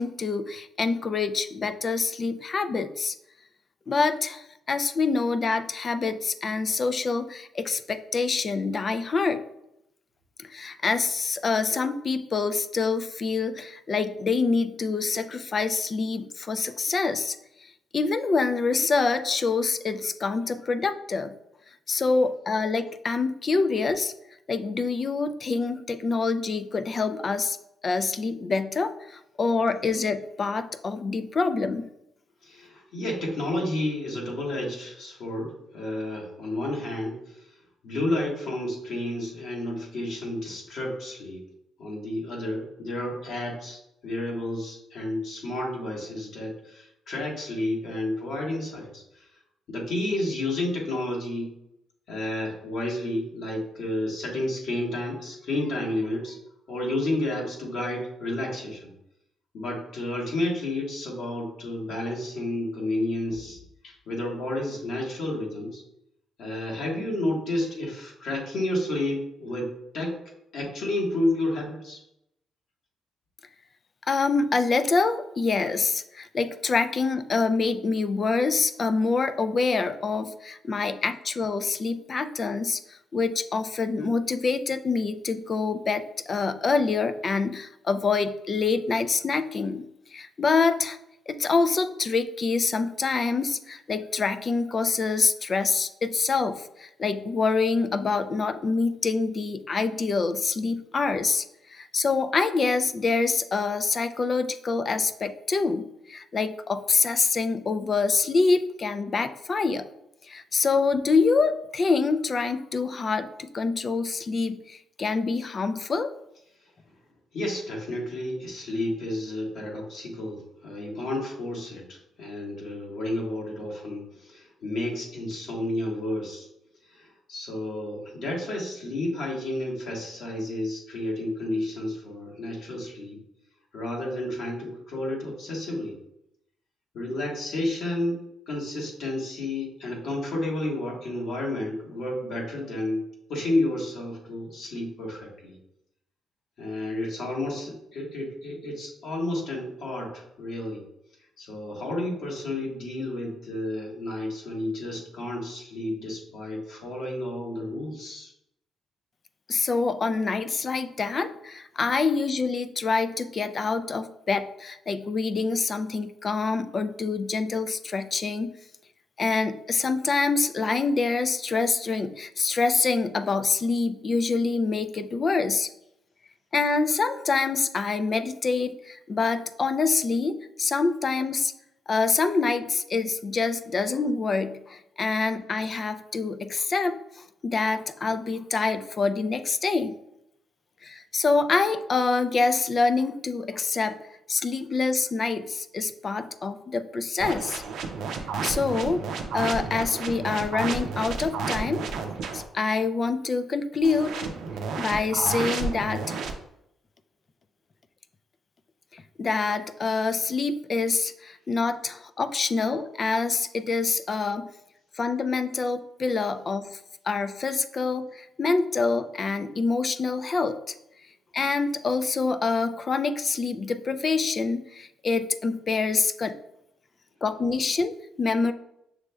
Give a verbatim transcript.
to encourage better sleep habits. But as we know that habits and social expectation die hard, as uh, some people still feel like they need to sacrifice sleep for success, even when research shows it's counterproductive. So, uh, like, I'm curious, like, do you think technology could help us uh, sleep better, or is it part of the problem? Yeah, technology is a double-edged sword. Uh, on one hand, blue light from screens and notification disrupt sleep. On the other, there are apps, wearables, and smart devices that track sleep and provide insights. The key is using technology uh, wisely, like uh, setting screen time screen time limits or using apps to guide relaxation. But uh, ultimately, it's about uh, balancing convenience with our body's natural rhythms. Uh, have you noticed if tracking your sleep with tech actually improve your habits? Um, a little, yes. Like tracking uh, made me worse, uh, more aware of my actual sleep patterns, which often motivated me to go bed uh, earlier and avoid late night snacking. But it's also tricky sometimes, like tracking causes stress itself, like worrying about not meeting the ideal sleep hours. So I guess there's a psychological aspect too, like obsessing over sleep can backfire. So do you think trying too hard to control sleep can be harmful? Yes, definitely. Sleep is uh, paradoxical. Uh, you can't force it, and uh, worrying about it often makes insomnia worse. So that's why sleep hygiene emphasizes creating conditions for natural sleep rather than trying to control it obsessively. Relaxation, consistency, and a comfortable envi- environment work better than pushing yourself to sleep perfectly. And it's almost it, it, it- it's almost an art, really. So, how do you personally deal with the nights when you just can't sleep despite following all the rules? So on nights like that, I usually try to get out of bed, like reading something calm or do gentle stretching. And sometimes lying there stressing, stressing about sleep usually make it worse. And sometimes I meditate, but honestly, sometimes uh, some nights it just doesn't work, and I have to accept that I'll be tired for the next day. So I uh, guess learning to accept sleepless nights is part of the process. So, uh, as we are running out of time, I want to conclude by saying that that uh, sleep is not optional as it is a fundamental pillar of our physical, mental, and emotional health. And also, a chronic sleep deprivation, it impairs co- cognition, memory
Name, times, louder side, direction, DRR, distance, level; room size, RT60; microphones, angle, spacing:
voice 1, 0.0-3.2 3.9-9.4 10.4-17.4 17.6-21.3 21.9-24.1 24.5-27.6 27.8-31.9 74.1-89.8 90.1-91.0 91.3-109.9 110.3-116.1 159.5-168.5 169.2-175.7 176.5-181.5 181.9-187.0 187.4-190.0 190.8-194.0 194.3-197.6 198.4-199.0 199.3-201.9 202.3-204.3 204.8-206.2 208.9-214.5 215.0-216.8 217.0-220.7 221.3-226.4 227.2-228.5, left 4 dB, 40° left, 11 dB, 0.3 m, -26 dB
voice 2, 32.4-37.5 37.8-41.4 41.8-49.3 49.7-51.5 52.1-56.4 56.7-58.9 59.5-63.6 63.8-65.8 66.4-70.2 70.5-72.0 117.3-126.5 126.9-133.2 133.7-135.9 136.9-145.5 146.6-150.8 151.4-158.3, left 1 dB, 70° left, -2 dB, 1.3 m, -31 dB
sound 1, 197.2-202.4 203.8-206.3, right 4 dB, 80° right, 0.5 m, -31 dB
6.1 x 3.2 x 2.2 m, 0.81 s
cardioid pair, 90°, 0 cm